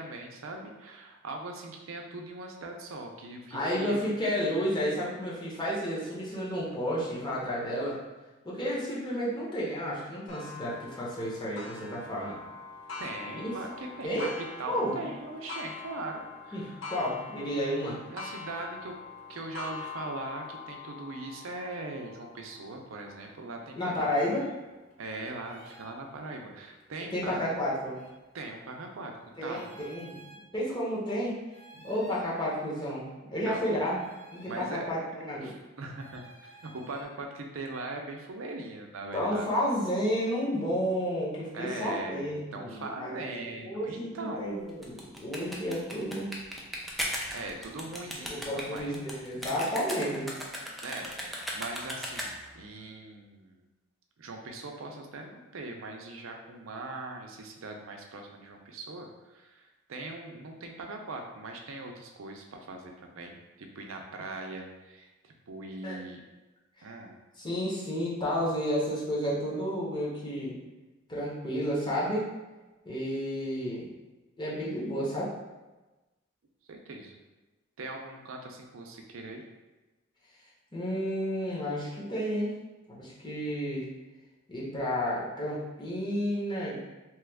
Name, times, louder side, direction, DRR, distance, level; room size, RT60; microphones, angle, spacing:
voice 1, 0.0-4.0 13.0-14.3 14.6-16.8 18.1-19.0 19.3-24.1 25.0-27.4 28.3-29.1 29.4-29.7 31.7-31.8 33.4-33.7 34.4-35.2 35.4-39.5 41.5-44.5 47.3-48.9 50.8-53.7 54.2-66.2 66.8-67.2 76.7-77.2 77.8-79.4, right 2 dB, 75° right, 2 dB, 0.5 m, -40 dB
voice 2, 3.5-8.0 8.4-12.4 13.4-13.5 14.0-14.3 14.7-14.9 16.5-18.0 23.7-24.4 27.1-28.0 29.4-30.2 30.5-31.4 31.8-35.5 39.1-46.3 48.3-50.3 65.8-66.0 67.4-70.6 71.1-72.3 72.8-73.9 74.4-75.3 80.7-82.6 83.0-83.8 84.5-86.8, equal, 20° left, -6 dB, 0.8 m, -31 dB
Clock, 10.3-25.6 26.2-26.3 26.8-26.9 27.9-28.0, left 4 dB, 70° left, 0.6 m, -44 dB
cartoon whining, 24.1-24.4 25.4-25.9 27.9-28.1 29.5-30.4 31.5-32.3 34.0-34.7 35.9-37.0, right 2 dB, 50° left, 1.3 m, -52 dB
sound 1, 44.7-52.6, equal, ahead, 0.3 m, -37 dB
2.9 x 2.3 x 3.4 m, 1.1 s
head